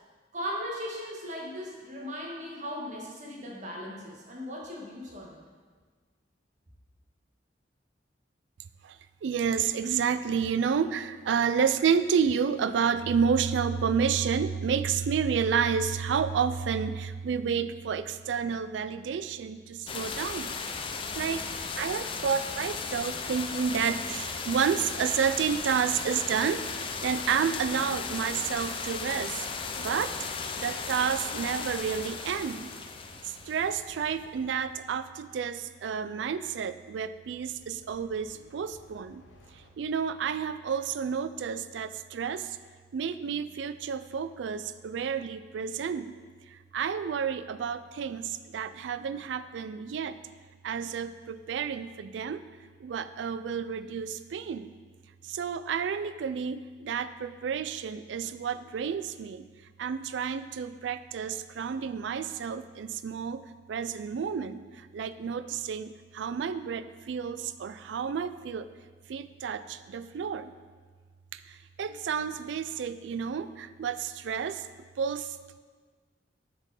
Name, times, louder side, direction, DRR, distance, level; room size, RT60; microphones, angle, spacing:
voice 1, 0.3-5.4, equal, 45° right, -2 dB, 1.5 m, -38 dB
voice 2, 9.2-20.6 21.2-21.4 21.8-26.7 27.0-29.5 29.8-30.1 30.6-32.7 33.2-39.2 39.8-42.6 42.9-46.1 46.5-50.2 50.6-52.4 52.8-54.7 55.2-59.5 59.8-68.7 69.1-70.5 71.3-74.6 75.0-75.6, right 7 dB, 75° right, 13 dB, 0.3 m, -30 dB
sound 1, 19.9-34.1, left 5 dB, 30° left, 0.4 m, -36 dB
Train, 26.6-35.1 37.0-39.7, left 1 dB, 85° left, 0.9 m, -56 dB
8.5 x 4.5 x 4.8 m, 1.5 s
head